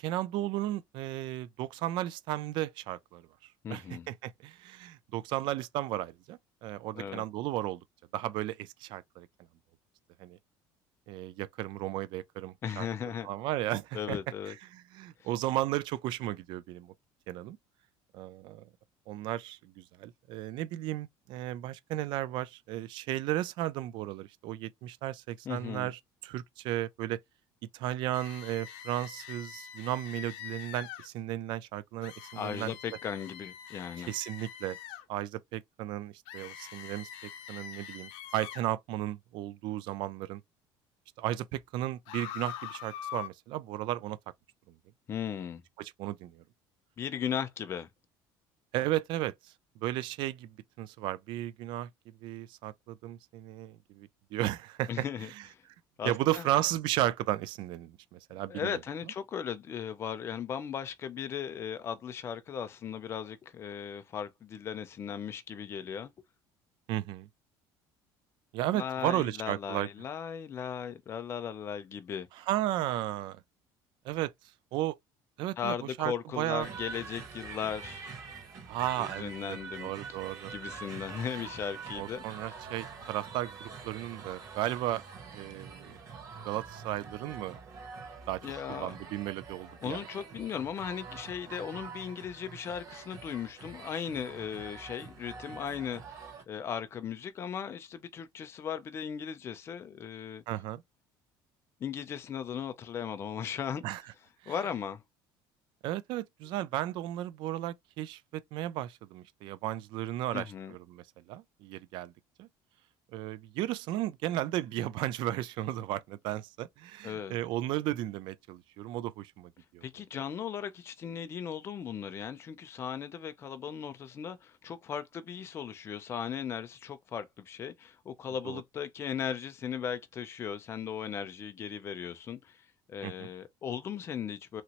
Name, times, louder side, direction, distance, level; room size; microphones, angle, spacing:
voice 1, 0.0-3.2 3.7-7.8 8.1-9.3 10.2-10.4 11.1-12.9 13.2-14.2 14.7-16.9 17.3-17.6 18.1-18.6 19.1-27.2 27.7-32.7 34.0-34.8 35.1-37.1 37.5-40.4 41.2-44.2 45.8-46.4 48.7-49.5 49.8-51.9 52.2-55.0 56.0-58.8 66.9-67.3 68.5-69.9 72.5-73.4 74.0-74.3 74.7-75.0 75.4-76.7 78.7-80.5 82.0-85.0 85.3-86.0 86.4-87.6 88.3-88.4 88.7-90.0 100.5-100.8 103.8-104.0 104.4-104.5 105.8-112.1 112.4-112.5 113.1-119.8 128.4-128.6 133.0-133.3, right 14 dB, 60° right, 0.3 m, -34 dB
voice 2, 3.6-4.1 6.9-7.2 12.6-13.3 13.9-14.6 15.2-15.3 25.4-25.9 32.3-34.1 45.1-45.6 47.0-47.9 54.9-55.6 56.0-56.5 58.5-66.1 68.7-72.3 75.6-78.2 79.0-79.9 80.5-82.2 88.4-89.2 89.8-100.4 101.8-103.8 104.5-105.0 110.3-110.7 117.0-117.4 119.8-134.6, left 8 dB, 30° left, 0.4 m, -37 dB
sound 1, 28.1-31.1 32.0-35.0 36.3-38.7 42.1-43.3, left 10 dB, 80° left, 0.6 m, -44 dB
sound 2, 76.6-96.4, right 5 dB, 40° right, 1.1 m, -46 dB
2.9 x 2.9 x 2.9 m
cardioid pair, 165°, 9 cm